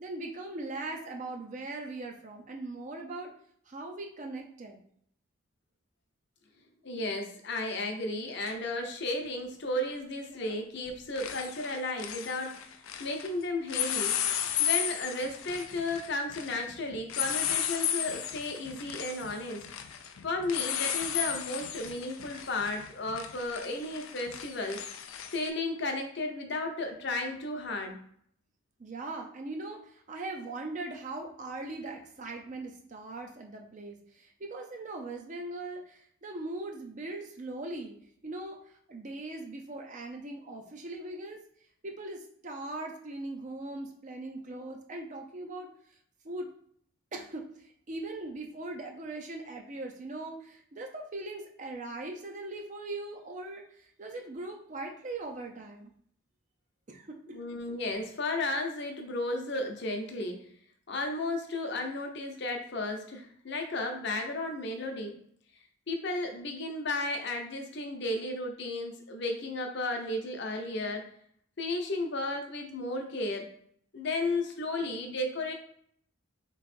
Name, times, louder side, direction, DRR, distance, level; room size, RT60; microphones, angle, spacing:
voice 1, 0.0-3.3 3.7-4.8 28.8-38.0 38.2-41.4 41.8-45.7 46.2-46.5 47.1-55.9 56.9-57.4, right 2 dB, 35° right, 2 dB, 0.5 m, -40 dB
voice 2, 6.8-12.6 13.0-14.2 14.6-19.7 20.2-24.8 25.3-28.0 57.3-60.5 60.9-65.2 65.9-71.0 71.6-73.5 73.9-75.5, left 2 dB, 55° left, 4 dB, 0.8 m, -34 dB
sound 1, 8.5-8.6 10.3-10.6 10.9-13.3 13.7-25.5, left 9 dB, 85° left, 0.5 m, -34 dB
3.6 x 3.1 x 4.2 m, 0.65 s
head